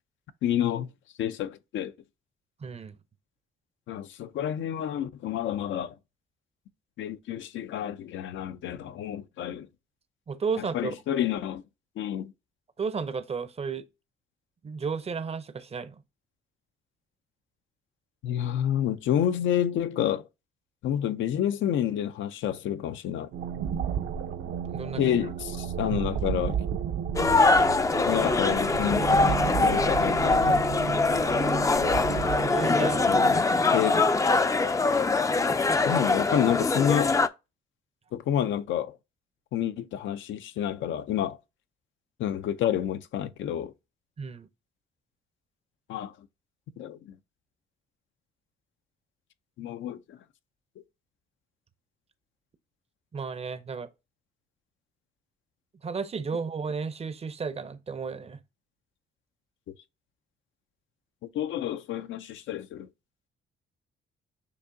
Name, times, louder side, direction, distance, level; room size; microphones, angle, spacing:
voice 1, 0.4-0.9 1.2-1.9 3.9-6.0 7.0-9.7 10.7-11.6 12.0-12.3 18.2-20.2 20.8-23.3 25.0-26.6 28.0-30.6 33.1-33.4 33.7-34.0 35.9-37.2 38.1-39.0 39.5-41.4 42.2-43.7 45.9-46.1 46.8-47.2 49.6-50.2 61.3-62.9, left 10 dB, 75° left, 0.5 m, -29 dB
voice 2, 2.6-3.0 10.3-10.9 12.8-13.9 14.6-16.0 24.7-25.1 32.4-33.3 44.2-44.5 53.1-53.9 55.8-58.4, right 5 dB, 30° right, 0.6 m, -33 dB
sound 1, 23.3-34.3, right 8 dB, 70° right, 0.7 m, -33 dB
sound 2, 27.2-37.3, left 3 dB, 15° left, 0.4 m, -23 dB
6.7 x 2.8 x 2.6 m
cardioid pair, 90°, 20 cm